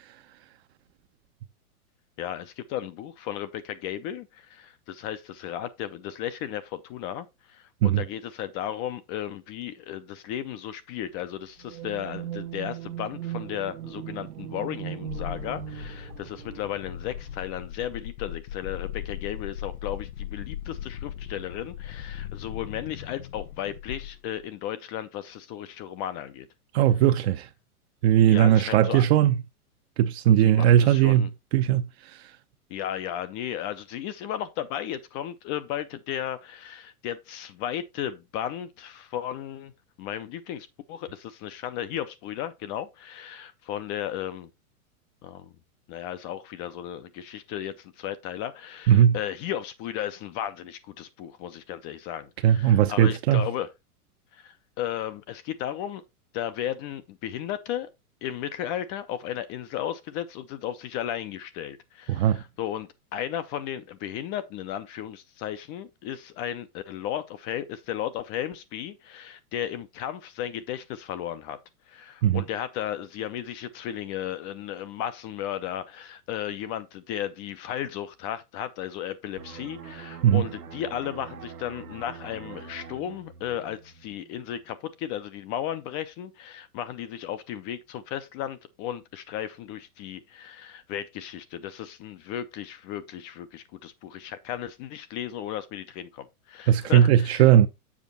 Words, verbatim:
Ja, es gibt da ein Buch von Rebecca Gable, das heißt das Rad der, das Lächeln der Fortuna. Und da Mhm. geht es halt darum, ähm, wie äh, das Leben so spielt. Also das ist der, der, der erste Band von der sogenannten Warringham-Saga. Das ist mittlerweile ein Sechsteiler, ein sehr beliebter Sechsteiler. Rebecca Gable ist auch, glaube ich, die beliebteste Schriftstellerin, sowohl männlich als auch weiblich, äh, in Deutschland, was historische Romane angeht. Oh, wirklich. Wie Ja, lange es fängt so schreibt ihr an. schon? Gibt es denn die Sie macht älter, es die schon. Bücher? Ja, ja, nee, also sie ist immer noch dabei. Jetzt kommt äh, bald der, der zweite Band von meinem Lieblingsbuch. Es ist eine Schande, Hiobsbrüder, genau. Von der, ähm, ähm, naja, ist auch wieder so eine Geschichte, jetzt ein Zweiteiler. Mhm. Äh, Hiobsbrüder ist ein wahnsinnig gutes Buch, muss ich ganz ehrlich sagen. Okay, um was Aber geht's ich da? glaube, ähm, es geht darum, da werden Behinderte im Mittelalter auf einer Insel ausgesetzt und sind auf sich allein gestellt. Oha. So, und einer von den Behinderten, in Anführungszeichen, ist ein äh, Lord of Hel ist der Lord of Helmsby, der im Kampf sein Gedächtnis verloren hat. Mhm. Und der hat da siamesische Zwillinge, einen äh, Massenmörder, äh, jemand, der die Fallsucht hat, hat, also Epilepsie. Und Mhm. die alle machen sich dann nach einem Sturm, äh, als die Insel kaputt geht, also die Mauern brechen, machen die sich auf den Weg zum Festland und streifen durch die Weltgeschichte. Das ist ein wirklich, wirklich, wirklich gutes Buch. Ich kann es nicht lesen, ohne dass mir die Tränen kommen. Das klingt echt schön.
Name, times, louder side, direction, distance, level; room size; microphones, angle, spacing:
voice 1, 2.2-26.5 28.3-29.0 30.4-31.3 32.7-39.7 40.0-44.5 45.2-45.5 45.9-53.7 54.3-56.0 56.3-57.9 58.2-71.6 71.9-97.5, left 11 dB, 25° left, 0.5 m, -35 dB
sound 1, 11.6-17.6, right 12 dB, 70° right, 1.0 m, -38 dB
sound 2, 15.1-24.4, left 10 dB, 65° left, 0.8 m, -38 dB
voice 2, 26.7-27.5 28.0-29.4 30.0-32.3 48.9-49.2 52.4-53.4 62.1-62.4 72.2-72.4 80.2-80.4 96.7-97.7, right 10 dB, 45° right, 0.7 m, -19 dB
sound 3, 79.4-84.8 85.1-85.3, right 6 dB, 90° right, 1.3 m, -44 dB
7.3 x 5.2 x 4.0 m
hypercardioid pair, 125°, 44 cm